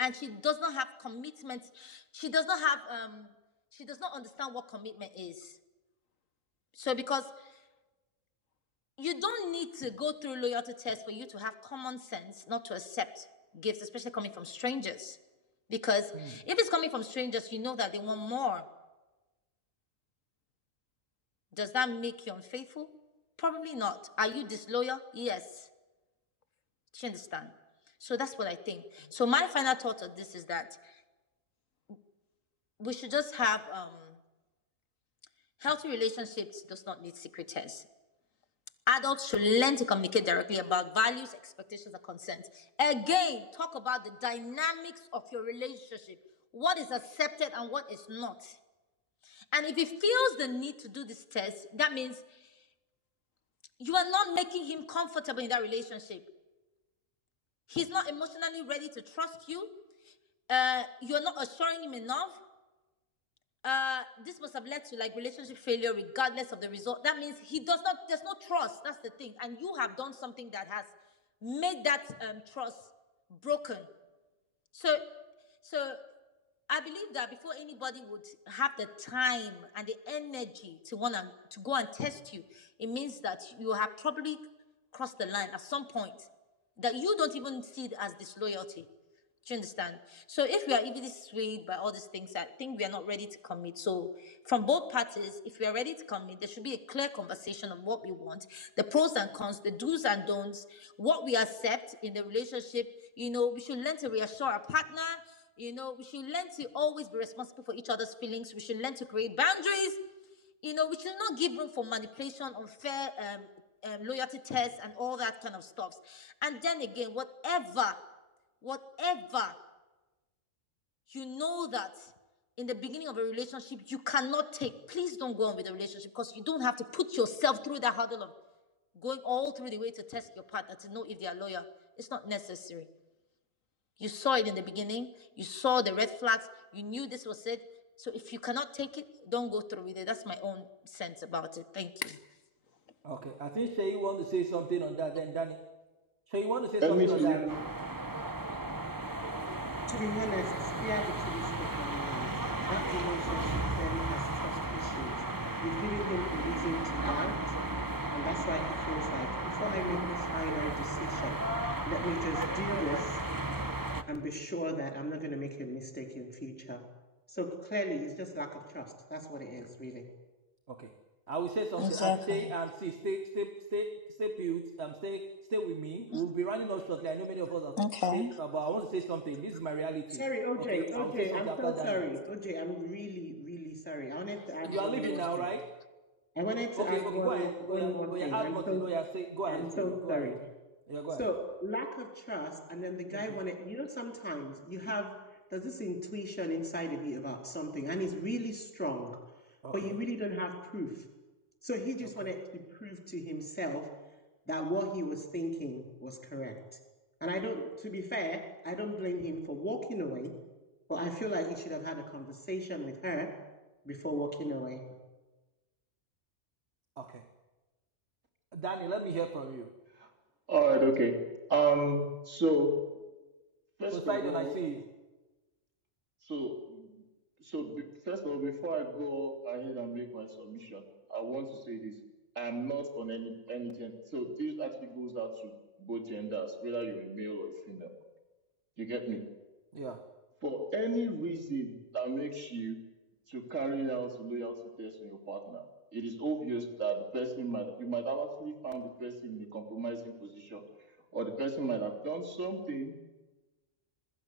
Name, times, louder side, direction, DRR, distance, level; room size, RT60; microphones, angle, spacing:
voice 1, 0.0-3.3 3.7-5.5 6.8-7.3 9.0-13.3 13.5-15.2 15.7-18.6 21.6-22.9 23.4-25.7 26.9-27.5 28.0-30.7 32.8-34.2 35.6-37.8 38.9-46.2 46.5-48.6 49.3-52.2 53.8-56.2 57.7-59.7 60.5-62.3 63.6-70.8 71.4-72.7 73.3-73.9 74.7-75.0 75.6-76.0 76.7-84.4 84.9-86.1 86.8-88.9 89.5-102.9 103.2-105.2 105.6-109.9 110.6-113.5 113.8-118.0 118.6-119.5 121.1-122.1 122.6-128.3 128.9-131.7 132.0-132.9 134.0-135.1 135.4-136.5 136.7-137.6 138.0-142.2 171.8-172.5 176.1-176.2 177.8-178.4, left 5 dB, 85° left, 12 dB, 1.8 m, -33 dB
voice 2, 143.0-145.6 146.3-147.4 170.7-170.9 171.3-173.9 174.2-175.2 175.5-177.7 178.1-180.2 180.7-182.0 184.6-185.6 186.8-190.3 190.9-191.3 193.1-193.4 199.6-200.0 202.2-202.3 217.0-217.2 218.5-219.7 223.9-224.8 239.7-240.0, right 3 dB, 55° right, 6 dB, 2.0 m, -34 dB
voice 3, 146.8-147.5 220.0-220.1 220.5-221.2 221.5-222.7 223.8-224.5 226.3-227.0 227.4-230.8 231.1-231.9 232.4-235.5 235.8-237.9 238.8-239.2 240.4-242.8 243.3-245.6 245.9-250.6 251.1-253.0, right 2 dB, 80° right, 3 dB, 4.1 m, -33 dB
sound 1, 147.5-164.0, right 2 dB, 15° right, 1.3 m, -34 dB
voice 4, 149.9-155.2 155.6-157.4 158.1-161.5 161.8-163.2 164.1-166.8 167.3-170.0 180.1-185.5 186.3-188.8 189.5-190.3 191.2-195.1 195.5-199.1 199.7-201.0 201.6-203.9 204.5-206.5 207.2-210.3 210.9-213.3 213.8-214.8, equal, 5° left, 2 dB, 4.6 m, -36 dB
27.5 x 21.0 x 8.4 m, 1.1 s
omnidirectional pair, 1.3 m